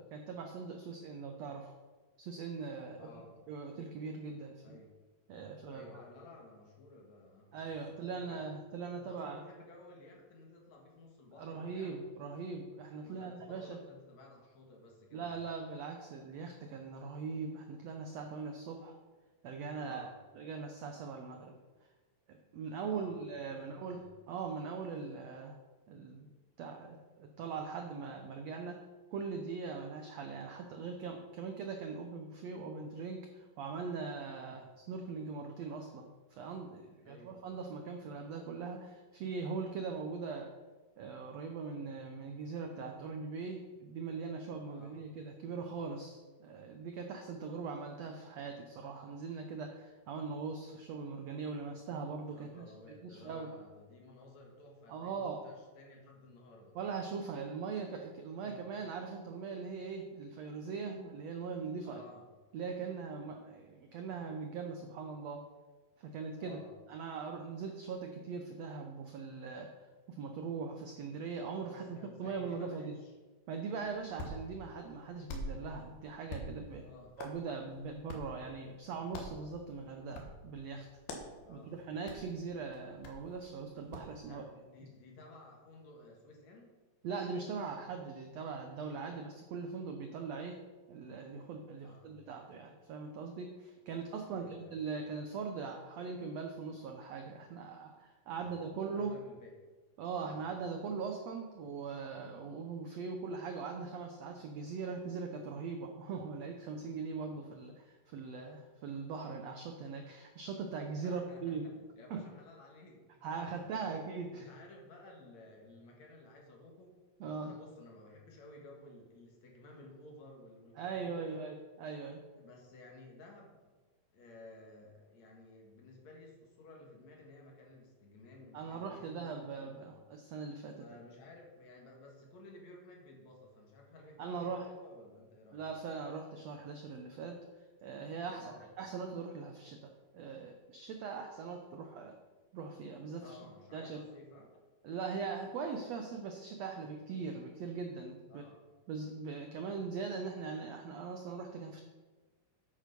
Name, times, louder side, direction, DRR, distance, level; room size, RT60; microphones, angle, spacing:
voice 1, 0.0-1.7 2.2-3.1 3.5-4.8 5.3-5.9 7.5-9.4 11.4-13.8 15.1-19.0 19.4-20.1 20.3-21.6 22.3-24.0 24.3-25.5 25.9-26.3 26.6-28.8 29.1-40.5 41.0-53.5 54.9-55.4 56.7-62.0 62.5-65.4 66.0-66.6 66.9-69.7 70.1-73.0 73.5-76.8 77.2-80.9 81.5-84.4 87.0-90.6 90.9-99.2 100.0-111.7 112.1-112.2 113.2-114.5 117.2-117.5 120.8-122.2 128.5-130.8 134.2-134.7 135.5-137.4 137.8-142.2 142.5-143.4 143.7-144.0 144.8-148.4 148.9-151.8, right 5 dB, 80° right, 4 dB, 1.5 m, -41 dB
voice 2, 3.0-3.3 4.6-4.9 5.7-7.6 7.9-8.4 8.9-12.0 13.0-15.3 19.8-20.1 22.8-23.2 23.6-24.1 34.3-34.6 37.0-37.4 44.7-45.0 52.3-56.8 58.4-58.6 61.8-62.3 66.4-66.8 71.6-73.1 76.8-77.2 81.4-81.8 84.2-86.8 91.8-92.1 94.3-94.8 98.3-98.6 98.9-99.6 100.2-100.5 111.0-113.6 113.9-117.0 117.4-121.5 122.3-123.6 124.1-129.9 130.8-135.7 138.3-138.7 143.2-144.6 148.3-148.6, left 2 dB, 55° left, 0 dB, 2.6 m, -55 dB
Hands, 73.8-84.2, left 1 dB, 85° left, 3.2 m, -48 dB
9.4 x 8.7 x 5.4 m, 1.3 s
omnidirectional pair, 4.1 m